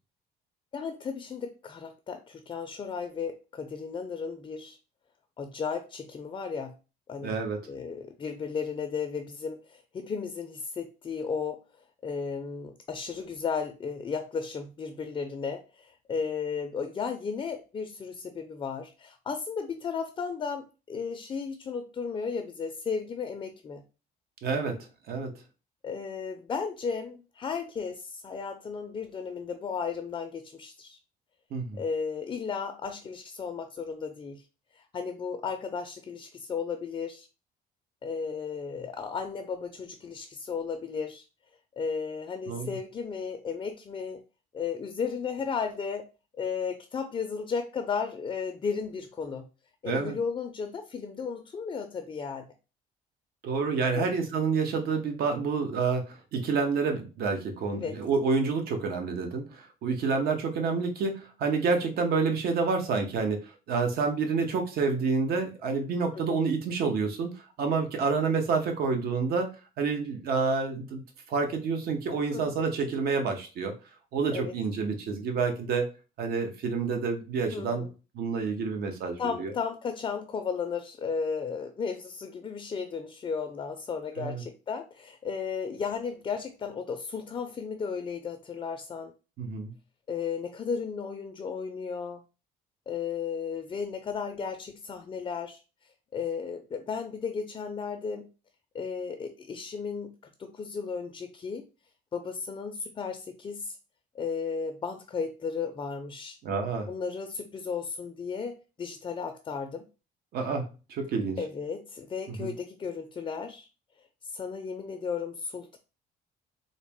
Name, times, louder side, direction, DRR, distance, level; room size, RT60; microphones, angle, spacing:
voice 1, 0.7-4.8 5.4-6.8 7.1-7.4 7.7-11.6 12.0-23.8 25.8-31.0 31.8-34.4 34.7-37.3 38.0-41.2 41.8-44.2 44.5-46.0 46.4-49.5 49.8-52.5 53.9-54.1 57.7-58.0 66.1-66.5 72.3-72.7 74.3-74.5 77.5-77.9 79.2-89.1 90.1-92.2 92.9-95.6 96.1-98.3 98.7-101.7 102.1-103.8 104.1-106.4 106.9-109.8 111.4-113.7 114.3-115.8, left 5 dB, 30° left, 7 dB, 0.4 m, -34 dB
voice 2, 7.2-7.6 24.4-24.8 25.1-25.3 31.5-31.8 42.5-42.7 49.8-50.1 53.4-69.5 69.8-71.0 71.3-73.7 74.1-75.9 76.2-77.9 78.1-79.5 84.2-84.4 89.4-89.7 106.4-106.9 110.3-111.4 112.3-112.5, right 4 dB, 65° right, 5 dB, 0.9 m, -28 dB
4.0 x 2.0 x 3.5 m, 0.32 s
cardioid pair, 110°, 17 cm